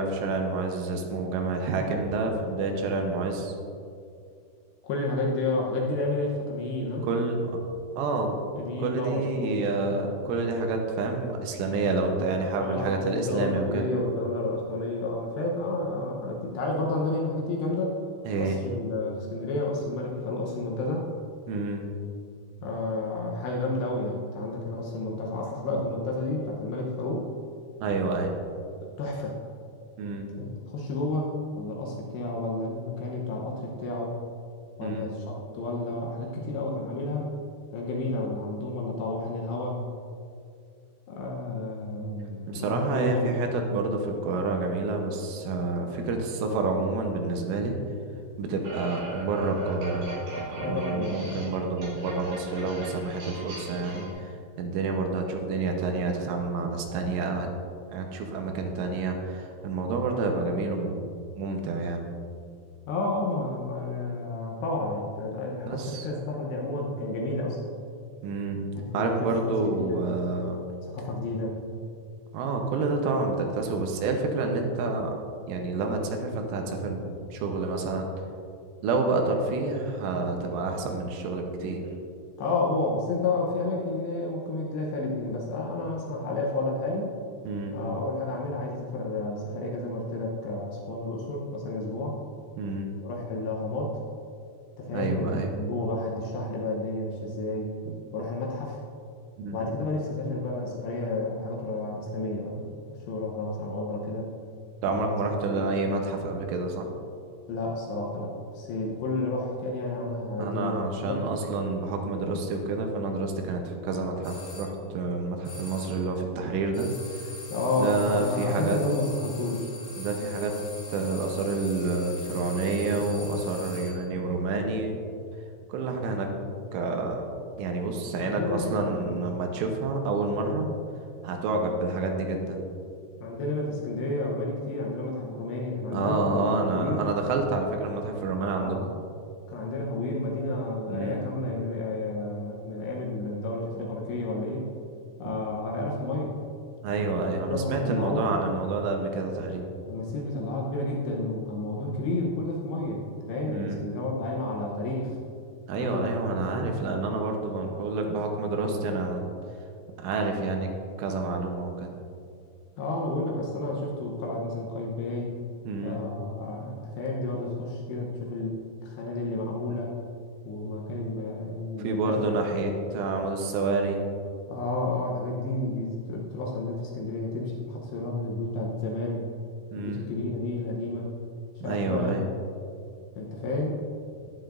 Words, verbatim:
في شارع المعز اسمه جامع الحاكم، ده في بداية شارع المعز. كل الحاجات دي اه الحاجات دي بيعمل ايه الفاطميين ها؟ كل اه قديم كل بقى وعثماني. دي آه، كل دي حاجات فاهم إسلامية، لو انت يعني حابب الحاجات اه الدولة الإسلامي الأموية وكده. والدولة العثمانية اه فاهم اه آه. انت عارف برضه عندنا هنا حاجات جامدة. قصر ايه. ال- في اسكندرية، قصر الملك فاروق، قصر المنتزه. مم. آه حاجة جامدة أوي ده. أنت عندك قصر المنتزه في عصر بقى، المنتزه دي بتاعت الملك فاروق ايوه ايوه. تحفة. مم. انت تخش جوه، ولا القصر بتاعه، ولا المكان بتاع القطر بتاعه، ولا مم. الشط، ولا حاجات كتير أوي كان عاملها. حاجات جميلة، ولا عندهم ولا طواحن الهوا. آه بصراحة هي في جوه. حتت برضه في القاهرة جميلة، بس آه، فكرة السفر عموما بالنسبة لي بتبقى برا القاهرة. يعني ممكن برضه برا مصر لو سمحت الفرصة يعني. الدنيا برضه هتشوف دنيا تانية، هتتعامل مع ناس تانية، هت- هتشوف أماكن تانية. الموضوع برضه هيبقى جميل وممتع يعني. اه اه ما- ما- طبعا انت بص، بس فكرة السفر دي عموما كانت جميلة أصلا. مم. عارف بتكتشف برضه. ناس جديدة، آه، ثقافة جديدة. اه كل ده طبعا بتكتسبه، بس هي الفكرة ان انت يعني لو هتسافر فانت هتسافر شغل مثلا. لو بقى ترفيه هتبقى احسن من الشغل بكتير. اه هو بس انت في أماكن اللي هي ممكن تلاقي فيها الاتنين، بس أنا أنا مثلا حاليا في الوضع الحالي. آه، امم. أول حاجة أعملها عايز أسافر سفرية كده زي ما قلت لك، آه، أسوان والأقصر مثلا أسبوع. امم. أروح الأهرامات. أنت فاهم، ايوه ايوه. من جوه بقى حد يشرح لي بقى الدنيا ماشية إزاي. وأروح المتحف. وبعد مم. كده بقى نفسي أسافر بقى سفرية حاجات إسلامية بقى. أخش أروح مثلا عمرة كده. انت عمرك ما رحت لأي متحف قبل كده صح؟ لا الصراحة لا، بس كل اللي راح حكى لي يعني عنها انا الدنيا عشان جميلة. اصلا بحكم دراستي وكده، فانا دراستي كانت في كذا متحف. رحت المتحف المصري اللي هو في التحرير ده. اه ده في انا فاكر حاجات ده بس ما رحتوش. ده في حاجات الآثار الفرعونية وآثار يوناني وروماني. كل حاجة هناك. آه، يعني بص، عينك أصلا لما تشوفها أول مرة هتعجب بالحاجات دي جدا. عندنا هنا في اسكندرية روماني كتير، عندنا متحف روماني، احنا عندنا اه في اه انا انا هوير. دخلت على فكرة المتحف الروماني عندكم. كان عندنا هوير مدينة غنية امم. كاملة آه، من أيام الدولة الإغريقية ولا إيه. آه على آلاف المية. ايوه ايوه، انا تمثال سمعت الموضوع بيطلعوه. عن الموضوع ده قبل كده تقريبا. تماثيل بيطلعوها كبيرة جدا، وكان موضوع كبير كل ده في المية. أنت فاهم امم. اسكندرية برضه قايمة على تاريخ. ايوه ايوه انا عارف، لان انا برضو بقول لك بحكم دراستي انا عارف يعني كذا معلومة وكده. اه انا بقول لك، اصل انا شفت قلعه مثلا قايتباي. امم. آه انت فاهم دي برضه تخش كده تشوف الخنادق اللي معموله، ومكان الم- في برضه المتاحف. ناحية عمود السواري. اه اه الحاجات دي تراث عندنا في اسكندريه، تمشي في محطه الرمل البيوت بتاعت زمان. البيوت امم. الكبيره دي القديمه، ايوه ايوه. شقفات. انت فاهم.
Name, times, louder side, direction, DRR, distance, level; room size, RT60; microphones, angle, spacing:
voice 1, 0.0-3.5 7.0-7.7 8.0-8.4 8.8-13.9 18.3-18.6 21.5-21.9 27.8-28.4 30.0-30.3 34.8-35.1 42.5-47.8 48.4-50.1 50.4-57.5 57.9-61.1 61.4-62.1 65.6-66.1 68.2-70.6 72.3-75.1 75.5-78.1 78.8-81.9 87.5-87.8 92.6-92.9 94.9-95.5 97.9-98.0 99.4-99.6 104.8-106.9 110.4-116.9 117.2-117.3 117.8-118.8 120.0-120.5 120.9-125.0 125.7-126.3 126.7-127.3 127.6-130.7 131.2-132.6 135.9-138.8 140.9-141.4 145.3-145.4 146.8-149.7 153.5-153.8 155.7-159.3 160.0-160.7 161.0-161.9 165.7-166.1 171.8-174.0 179.7-180.1 181.6-182.3, right 3 dB, 80° right, 3 dB, 3.3 m, -28 dB
voice 2, 4.8-7.1 8.6-9.6 12.6-18.0 18.4-21.1 22.6-27.3 29.0-29.4 30.4-34.2 34.8-37.3 37.7-39.8 41.1-43.4 50.6-51.4 62.9-67.8 68.8-70.0 70.9-71.6 82.4-87.1 87.7-92.2 93.0-94.0 94.8-97.7 98.1-98.8 99.5-104.3 104.9-105.1 105.5-105.6 107.5-111.2 117.5-119.7 128.2-129.2 133.2-137.1 138.6-138.9 139.5-144.7 145.2-146.4 147.5-148.4 149.9-155.2 155.8-156.1 156.5-156.7 162.8-165.4 165.8-169.9 170.5-172.3 174.5-179.2 179.8-181.1 181.6-182.2 183.2-183.8, left 2 dB, 75° left, -2 dB, 2.7 m, -31 dB
sound 1, 48.6-54.1, right 2 dB, 60° right, 4.0 m, -38 dB
sound 2, 114.2-114.7 115.4-116.1 116.7-124.1, left 2 dB, 45° left, 2.5 m, -43 dB
11.5 x 10.5 x 2.6 m, 2.4 s
omnidirectional pair, 5.7 m